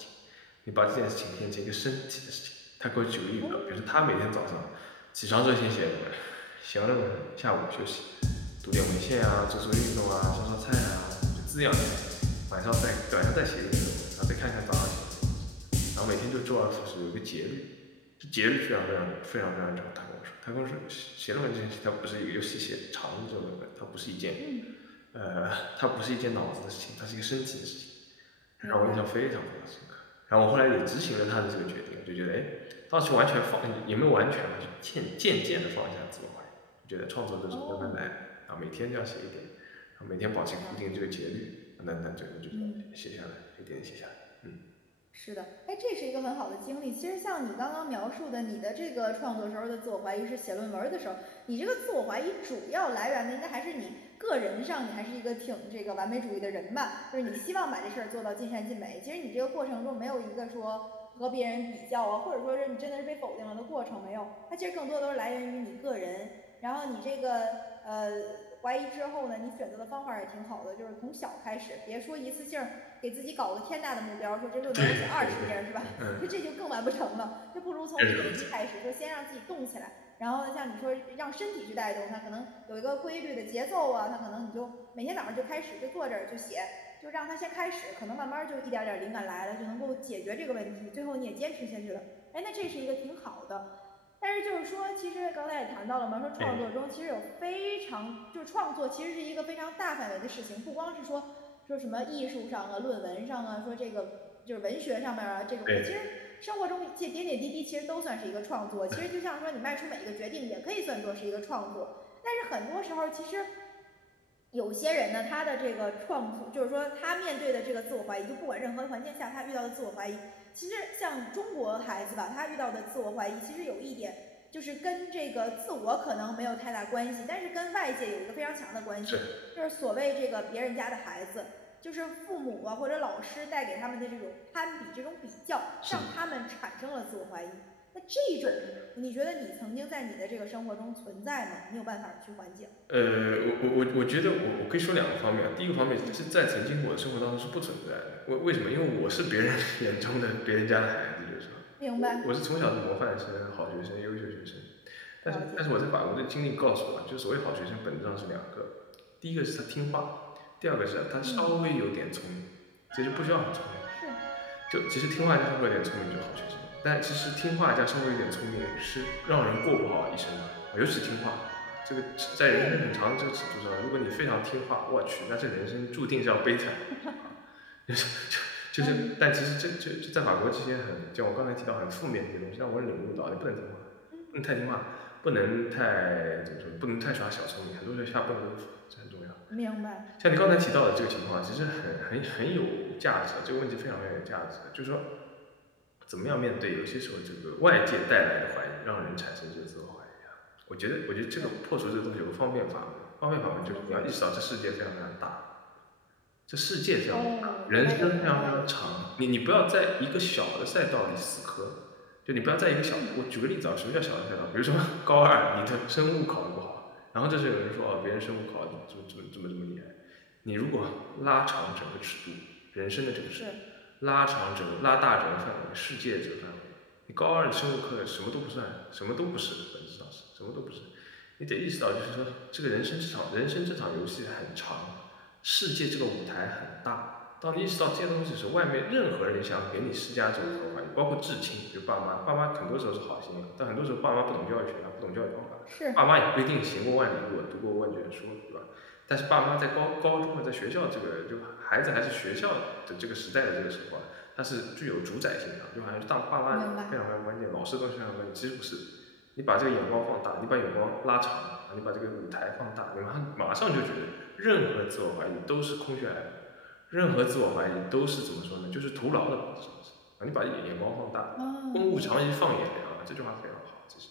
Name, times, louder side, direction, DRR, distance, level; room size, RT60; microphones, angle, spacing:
voice 1, 0.0-2.5 2.8-8.3 8.6-11.9 12.5-15.2 16.0-17.6 18.2-24.4 25.1-27.8 28.6-32.5 32.9-36.5 36.8-38.2 38.5-41.5 41.8-44.1 44.4-44.5 57.2-57.4 74.7-75.3 75.8-76.2 78.0-78.3 96.4-96.6 105.7-105.8 108.9-109.0 129.1-129.2 135.8-136.0 142.9-151.6 152.0-158.7 159.2-160.1 160.6-162.4 162.9-163.8 164.3-176.8 177.6-183.9 184.3-188.6 189.0-189.4 190.2-195.0 196.1-200.4 200.8-205.4 206.5-211.7 212.3-216.8 217.1-219.8 220.5-222.4 222.7-223.4 224.0-226.7 227.2-234.9 235.4-237.0 237.4-245.5 246.0-256.6 256.9-258.8 259.4-266.2 266.5-269.8 270.2-271.3 271.7-274.1, left 3 dB, 90° left, 5 dB, 0.7 m, -30 dB
voice 2, 3.4-4.0 11.9-12.0 24.4-24.7 28.6-29.0 37.5-38.2 40.6-41.0 42.5-42.8 45.1-60.9 61.2-66.3 66.6-72.7 73.0-79.9 80.2-84.7 85.0-86.7 87.0-92.0 92.3-93.7 94.2-101.3 101.7-104.1 104.5-106.1 106.4-111.9 112.2-113.5 114.5-120.2 120.6-124.1 124.5-129.2 129.6-131.5 131.8-137.6 137.9-142.7 145.9-146.2 151.8-152.2 155.3-155.6 161.2-161.6 163.9-164.2 172.5-172.8 177.0-177.2 178.8-179.2 184.1-184.4 189.5-190.1 201.4-201.6 203.7-204.1 207.1-209.0 212.9-213.1 223.4-223.6 240.4-240.7 245.7-246.0 256.5-256.9 271.4-272.2, left 1 dB, 5° left, 4 dB, 0.4 m, -36 dB
sound 1, 8.2-8.4 8.7-9.4 9.7-10.4 10.7-11.4 11.7-12.4 12.7-13.4 13.7-14.4 14.7-15.4 15.7-16.2, left 1 dB, 45° left, 0.7 m, -29 dB
sound 2, 162.9-174.2, right 5 dB, 55° right, 0.4 m, -40 dB
8.5 x 6.7 x 3.3 m, 1.5 s
head